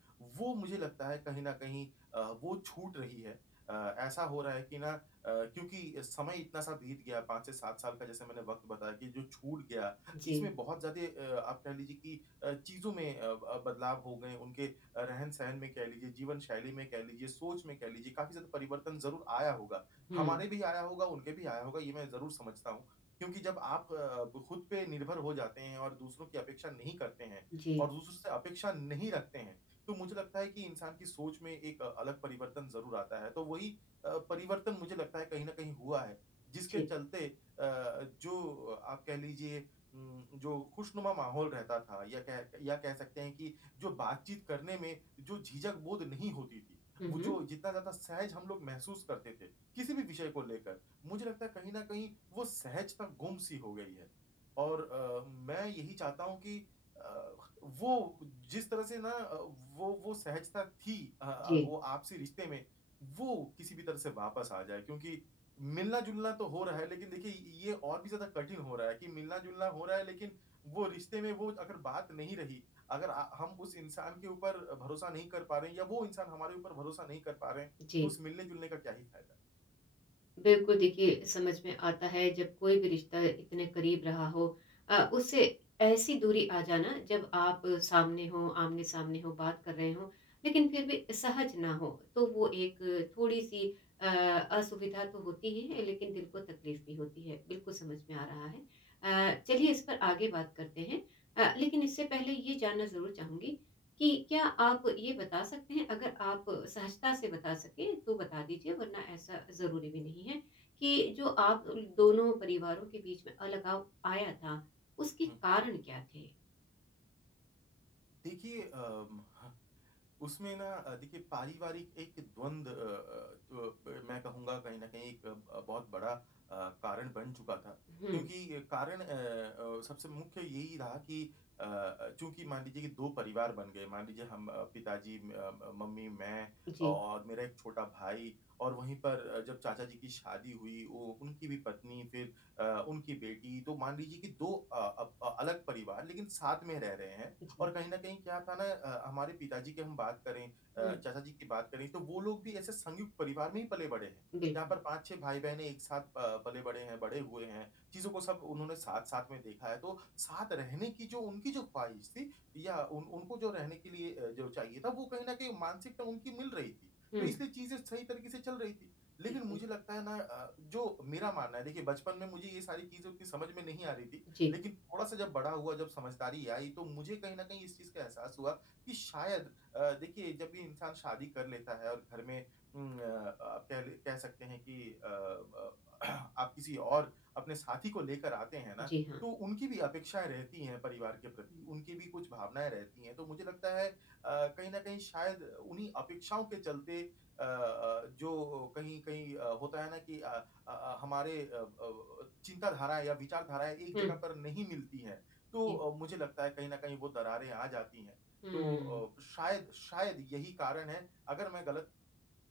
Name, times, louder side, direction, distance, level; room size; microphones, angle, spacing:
voice 1, 0.2-1.9 2.1-3.4 3.7-19.8 20.1-22.8 23.2-27.4 27.8-29.5 29.9-33.7 34.0-36.1 36.5-37.3 37.6-39.6 39.9-46.6 47.1-49.5 49.7-50.8 51.0-54.1 54.6-56.6 57.0-62.6 63.0-65.2 65.6-70.3 70.6-72.6 72.9-77.7 78.0-79.2 115.2-115.4 118.2-119.5 120.2-126.2 126.5-127.8 128.1-131.3 131.6-136.5 136.8-138.3 138.6-142.3 142.6-147.3 147.6-150.5 150.7-154.1 154.5-157.7 157.9-166.7 167.2-168.7 169.2-174.1 174.5-178.6 178.9-182.4 182.7-187.1 187.4-188.9 189.2-197.0 197.4-205.2 205.5-208.1 208.5-211.9, right 2 dB, 20° right, 0.6 m, -42 dB
voice 2, 47.0-47.3 61.4-61.7 77.9-78.1 80.4-84.5 84.9-85.5 85.8-90.1 90.4-93.7 94.0-96.3 96.6-98.6 99.0-101.0 101.4-103.5 104.0-110.4 110.8-114.6 115.0-115.1 115.4-116.3 128.0-128.3 136.8-136.9 150.8-151.0 154.3-154.5 167.1-167.3 169.5-169.6 174.4-174.5 188.9-189.2 203.9-204.1 208.4-208.9, left 2 dB, 30° left, 0.9 m, -34 dB
2.4 x 2.4 x 2.4 m
head